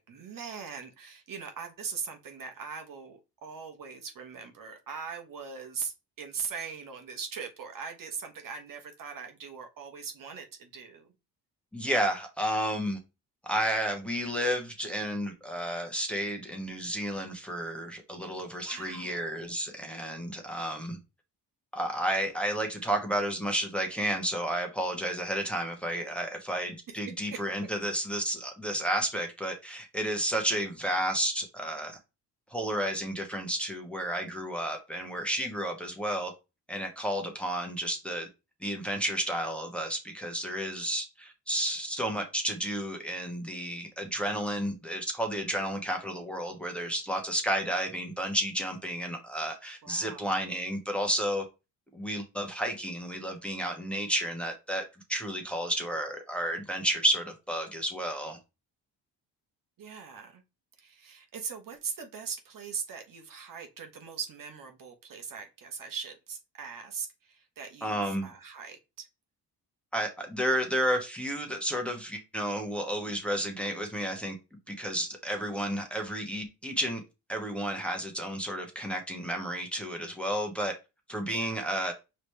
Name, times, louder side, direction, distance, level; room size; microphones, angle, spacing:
voice 1, 0.0-11.1 18.6-19.3 27.3-27.4 49.8-50.4 59.8-60.4 60.8-69.1 81.3-81.6, right 6 dB, 55° right, 1.2 m, -40 dB
voice 2, 11.7-13.0 13.4-21.0 21.7-32.0 32.5-36.3 36.7-38.3 38.6-51.4 51.9-54.8 55.1-58.4 67.8-68.3 69.9-74.4 74.7-77.0 77.3-80.7 81.1-81.9, right 1 dB, 5° left, 1.2 m, -31 dB
4.9 x 3.3 x 3.3 m
cardioid pair, 90°, 40 cm